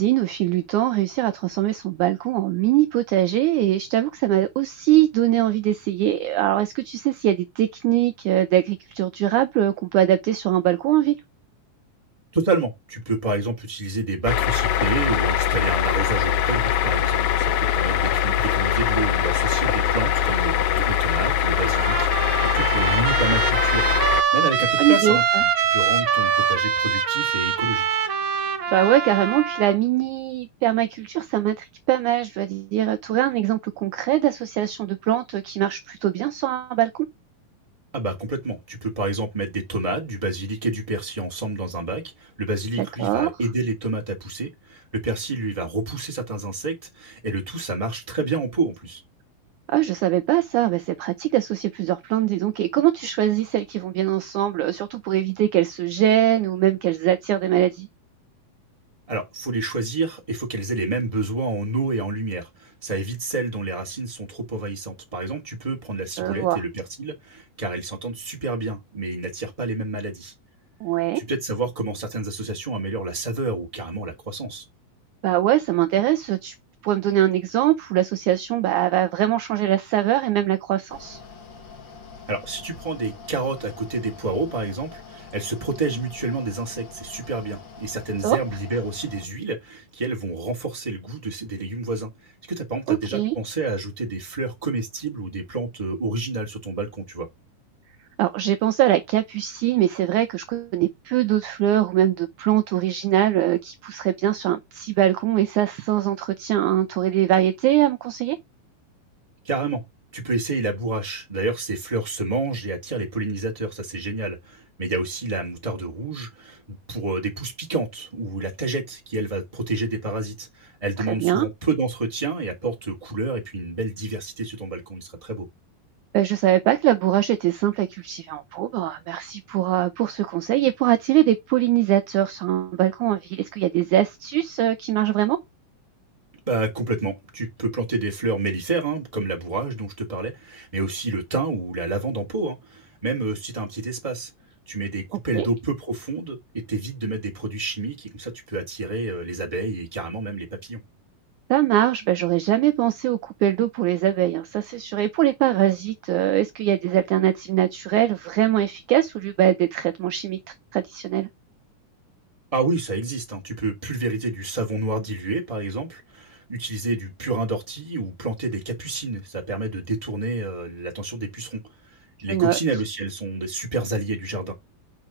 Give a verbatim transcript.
Au fil du temps, réussir à transformer son balcon en mini potager et je t'avoue que ça m'a aussi donné envie d'essayer. Alors, est-ce que tu sais s'il y a des techniques euh, d'agriculture durable euh, qu'on peut adapter sur un balcon en ville? Totalement. Tu peux par exemple utiliser des bacs recyclés ou installer un arrosage automatique par exemple. Ça peut permettre d'équil- d'économiser de l'eau ou associer des plantes comme le- des tomates, le basilic, tout pour une mini permaculture. Même avec un peu de Bonne place, idée, hein, tu, ça. tu peux rendre ton potager productif et écologique. Bah ouais, carrément. Puis la mini permaculture, ça m'intrigue pas mal, je dois dire. Tu aurais un exemple concret d'association de plantes qui marche plutôt bien sur un balcon? Ah bah complètement. Tu peux par exemple mettre des tomates, du basilic et du persil ensemble dans un bac. Le basilic, lui, va D'accord. aider les tomates à pousser. Le persil, lui, va repousser certains insectes. Et le tout, ça marche très bien en pot en plus. Ah, je savais pas ça. Bah, c'est pratique d'associer plusieurs plantes, dis donc. Et comment tu choisis celles qui vont bien ensemble, euh, surtout pour éviter qu'elles se gênent ou même qu'elles attirent des maladies? Alors, faut les choisir et faut qu'elles aient les mêmes besoins en eau et en lumière. Ça évite celles dont les racines sont trop envahissantes. Par exemple, tu peux prendre la Je ciboulette et vois. le persil, car ils s'entendent super bien, mais ils n'attirent pas les mêmes maladies. Tu Ouais. peux peut-être savoir comment certaines associations améliorent la saveur ou carrément la croissance. Bah ouais, ça m'intéresse. Tu pourrais me donner un exemple où l'association bah, va vraiment changer la saveur et même la croissance? Alors, si tu prends des carottes à côté des poireaux, par exemple, elles se protègent mutuellement des insectes, c'est super bien. Et certaines Top. herbes libèrent aussi des huiles qui, elles, vont renforcer le goût de ces- des légumes voisins. Est-ce que tu as, par exemple, t'as Ok. déjà pensé à ajouter des fleurs comestibles ou des plantes euh, originales sur ton balcon, tu vois? Alors, j'ai pensé à la capucine, mais c'est vrai que je connais peu d'autres fleurs ou même de plantes originales euh, qui pousseraient bien sur un petit balcon et ça sans entretien, hein. Tu aurais des variétés à me conseiller? Carrément. Tu peux essayer la bourrache. D'ailleurs, ces fleurs se mangent et attirent les pollinisateurs, ça c'est génial. Mais il y a aussi la moutarde rouge pour euh, des pousses piquantes ou la tagette qui, elle, va protéger des parasites. Elle Très demande souvent bien. peu d'entretien et apporte couleur et puis une belle diversité sur ton balcon. Il sera très beau. Euh, je savais pas que la bourrache était simple à cultiver en pot. Bah, merci pour, euh, pour ce conseil. Et pour attirer des pollinisateurs sur un balcon en ville, est-ce qu'il y a des astuces euh, qui marchent vraiment? Bah, complètement. Tu peux planter des fleurs mellifères, hein, comme la bourrage dont je te parlais, mais aussi le thym ou la lavande en pot, hein. Même euh, si tu as un petit espace. Tu mets des Ok. coupelles d'eau peu profondes et t'évites de mettre des produits chimiques, et comme ça tu peux attirer euh, les abeilles et carrément même les papillons. Ça marche. Bah, j'aurais jamais pensé aux coupelles d'eau pour les abeilles, hein, ça c'est sûr. Et pour les parasites, euh, est-ce qu'il y a des alternatives naturelles vraiment efficaces au lieu bah, des traitements chimiques tr- traditionnels? Ah oui, ça existe, hein. Tu peux pulvériser du savon noir dilué, par exemple, utiliser du purin d'ortie ou planter des capucines. Ça permet de détourner euh, l'attention des pucerons. Je Les coccinelles note. aussi, elles sont des super alliés du jardin.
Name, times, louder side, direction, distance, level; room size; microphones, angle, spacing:
voice 1, 0.0-11.2 24.8-25.4 28.7-36.9 42.8-43.3 49.7-57.9 66.2-66.6 70.8-71.2 75.2-76.6 76.8-81.2 88.2-88.4 92.9-93.4 98.2-108.4 121.1-121.5 126.1-135.4 145.4-145.5 151.5-160.4 160.7-161.3 172.3-172.6, right 13 dB, 75° right, 1.8 m, -22 dB
voice 2, 12.3-28.0 37.9-49.0 59.1-70.3 71.1-74.6 82.3-97.3 109.4-109.8 110.1-125.5 136.5-144.3 144.7-150.8 162.5-171.6 172.2-174.5, right 3 dB, 10° right, 2.2 m, -28 dB
sound 1, 14.3-24.2, left 10 dB, 80° left, 1.7 m, -22 dB
Trumpet, 21.6-29.8, right 8 dB, 55° right, 1.5 m, -23 dB
Mechanical fan, 80.9-89.3, left 5 dB, 45° left, 1.8 m, -44 dB
6.0 x 5.3 x 5.8 m
omnidirectional pair, 4.1 m